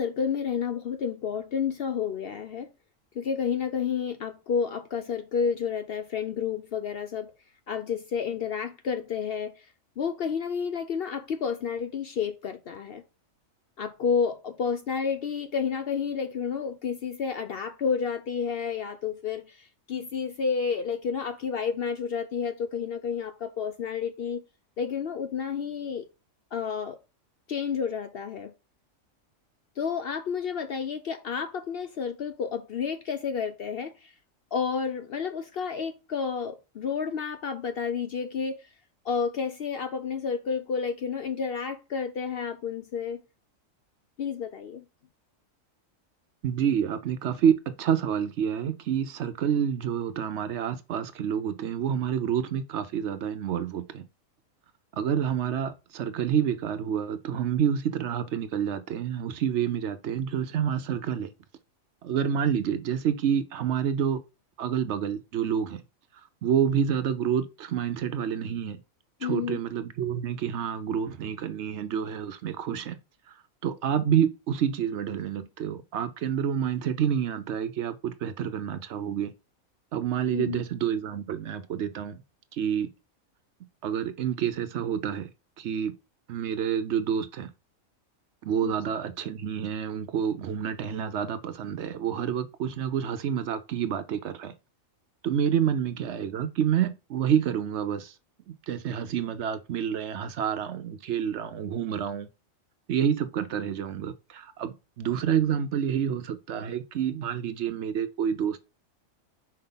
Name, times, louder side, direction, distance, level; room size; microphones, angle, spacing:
voice 1, 0.0-2.7 3.2-7.3 7.7-9.6 10.0-13.0 13.8-24.4 24.8-26.1 26.5-27.0 27.5-28.5 29.8-34.1 34.5-38.6 39.0-43.2 44.2-44.8 69.2-69.6 80.3-80.6 88.6-88.7, left 6 dB, 60° left, 0.6 m, -30 dB
voice 2, 46.4-54.1 55.0-61.3 62.0-64.2 64.6-65.8 66.4-68.8 69.2-73.0 73.6-79.3 79.9-82.2 82.6-82.9 83.8-85.3 85.6-85.9 86.3-87.5 88.4-94.5 95.2-98.1 98.7-102.3 102.9-108.6, right 8 dB, 65° right, 0.8 m, -28 dB
5.5 x 4.7 x 3.8 m
omnidirectional pair, 1.4 m